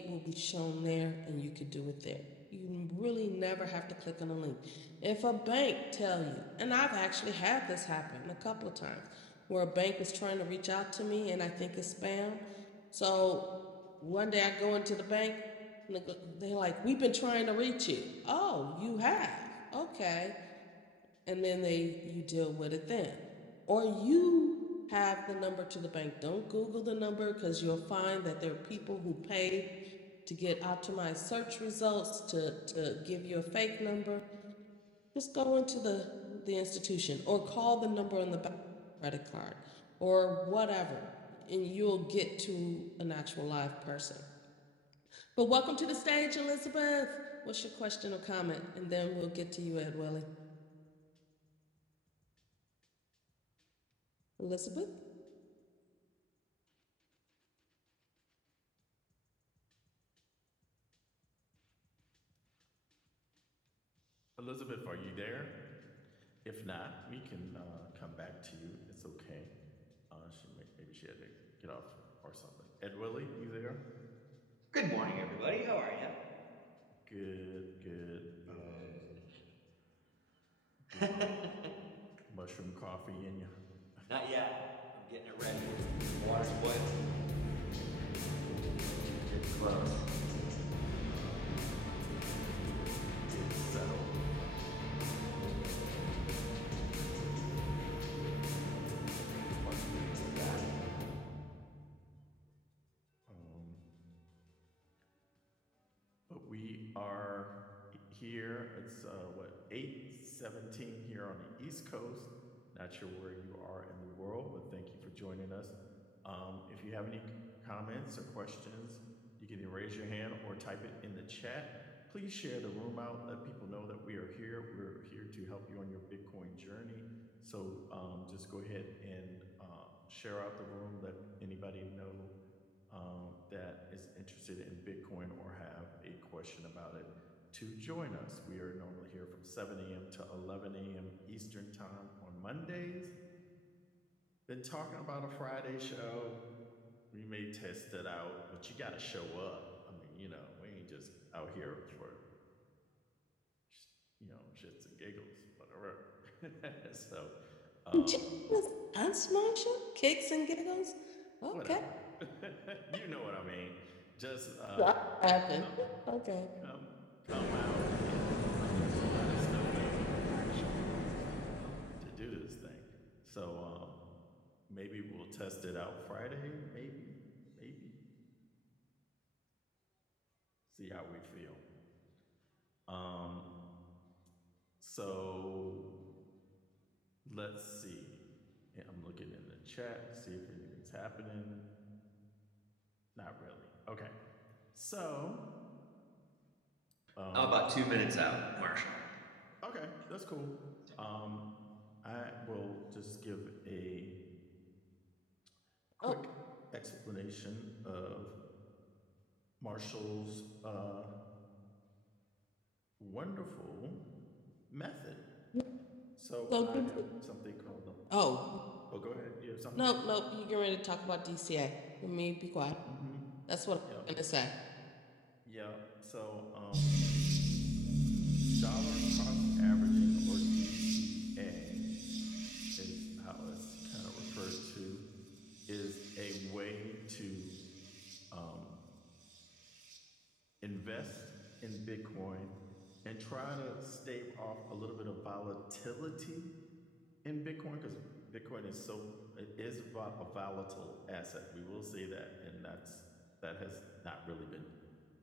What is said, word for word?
will be shown there and you could do it there. You really never have to click on a link. If a bank tell you, and I've actually had this happen a couple of times, where a bank was trying to reach out to me and I think it's spam. So one day I go into the bank and they're like, we've been trying to reach you. Oh, you have? Okay. And then they you deal with it then. Or you have the number to the bank. Don't Google the number, because you'll find that there are people who pay to get optimized search results to, to give you a fake number. Just go into the, the institution or call the number on the back of the credit card or whatever, and you'll get to an actual live person. But welcome to the stage, Elizabeth. What's your question or comment? And then we'll get to you, Ed Willie. Elizabeth? Elizabeth, are you there? If not, we can uh, come back to you. It's okay. Uh, she may, maybe she had to get off or something. Ed Willie, you there? Good morning, everybody. How are you? Good, good. Um, mushroom coffee in you? Not yet. I'm getting it ready. Water's boiling. Getting close. Getting settled. Are here, it's uh, what, eight seventeen here on the East Coast. Not sure where you are in the world, but thank you for joining us. Um, if you have any comments or questions, you can either raise your hand or type it in the chat. Please share the room out, let people know that we are here. We're here to help you on your Bitcoin journey. So um, just go ahead and uh, share out the room, let anybody know Um, that is interested in Bitcoin or have a question about it to join us. We are normally here from seven a m to eleven a m Eastern time on Mondays. Been talking about a Friday show. We may test it out, but you got to show up. I mean, you know, we ain't just out here for, you know, shits and giggles, whatever. So, um, that's Marsha? Kicks and giggles? Okay. You know what I mean. Just uh, happen. Okay. Come, come out and let us know to do this thing. So um, maybe we'll test it out Friday. Maybe, maybe. See how we feel. Um. So let's see. I'm looking in the chat, see if anything's happening. Not really. Okay. So. Um, I'm about two minutes out, Marshall. Okay, that's cool. Um, I will just give a quick oh. explanation of Marshall's uh, wonderful method. So I have something called the. Oh. Oh, go ahead. You have something? Nope, nope. You're getting ready to talk about D C A. Let me be quiet. Mm-hmm. That's what yep. I'm going to say. Yeah. So, um, dollar cost averaging, or D C A, is how it's kind of referred to, is a way to um, invest in Bitcoin and try to stave off a little bit of volatility in Bitcoin, because Bitcoin is so, it is a volatile asset. We will say that, and that's, that has not really been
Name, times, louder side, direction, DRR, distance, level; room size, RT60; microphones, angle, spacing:
voice 1, 0.0-2.2 2.5-12.4 12.9-13.4 14.0-15.3 15.9-19.4 19.7-20.3 21.3-23.2 23.7-24.5 24.9-29.6 30.3-34.2 35.2-38.4 39.0-39.5 40.0-41.1 41.5-44.1 45.1-47.1 47.4-50.3 54.4-54.9 157.9-158.2 158.5-160.9 161.4-161.8 164.8-164.9 165.2-166.5 206.0-206.1 215.5-215.6 216.5-216.9 218.1-218.4 219.8-221.7 222.0-222.7 223.5-223.8 224.2-224.5, left 4 dB, 35° left, 10 dB, 0.3 m, -35 dB
voice 2, 64.4-65.5 66.4-69.5 70.1-71.3 71.6-71.9 72.2-73.8 77.1-79.1 80.9-81.3 82.3-83.6 84.0-84.1 85.2-85.4 87.7-89.3 91.1-91.6 92.5-94.8 95.1-96.4 96.8-98.0 99.6-100.7 101.1-101.2 103.3-103.8 104.1-104.2 106.3-107.6 108.1-112.3 112.7-115.7 116.2-117.2 117.6-119.0 119.4-121.7 122.1-127.0 127.4-131.1 131.4-132.3 132.9-137.1 137.5-143.1 144.5-146.4 147.1-152.2 153.7-153.9 154.2-156.0 156.2-158.3 161.5-161.9 162.2-164.9 165.6-165.7 166.6-166.9 167.3-171.5 172.0-172.8 173.2-174.0 174.7-177.2 177.6-178.0 180.7-181.6 182.9-183.5 184.8-186.0 187.2-188.2 188.7-191.7 193.2-194.1 194.7-195.4 197.2-197.5 199.6-200.6 201.0-201.4 202.0-204.1 206.1-206.4 206.7-208.3 209.6-211.2 213.0-214.0 214.7-215.2 216.2-218.0 218.9-219.8 222.9-223.3 223.9-224.0 225.5-226.9 228.5-231.9 232.8-235.0 235.7-237.6 238.3-238.7 240.6-241.2 241.6-242.5 243.0-246.5 247.2-248.0 248.3-253.0 253.4-254.7, equal, 5° left, 2 dB, 0.7 m, -48 dB
voice 3, 74.7-76.1 78.5-79.1 80.9-81.3 81.6-81.7 84.1-84.5 84.9-85.7 86.1-87.0 88.8-90.1 100.2-100.7 101.1-101.2 197.3-199.2, right 2 dB, 80° right, 5 dB, 0.9 m, -37 dB
sound 1, 85.4-101.1, left 1 dB, 55° left, 1.1 m, -39 dB
sound 2, 167.3-172.1, left 1 dB, 85° left, 1.2 m, -36 dB
sound 3, 226.7-234.9 235.6-236.4 237.5-238.2 239.9-240.0 241.7-241.8, equal, 45° right, 0.8 m, -35 dB
11.0 x 9.8 x 3.7 m, 2.2 s
head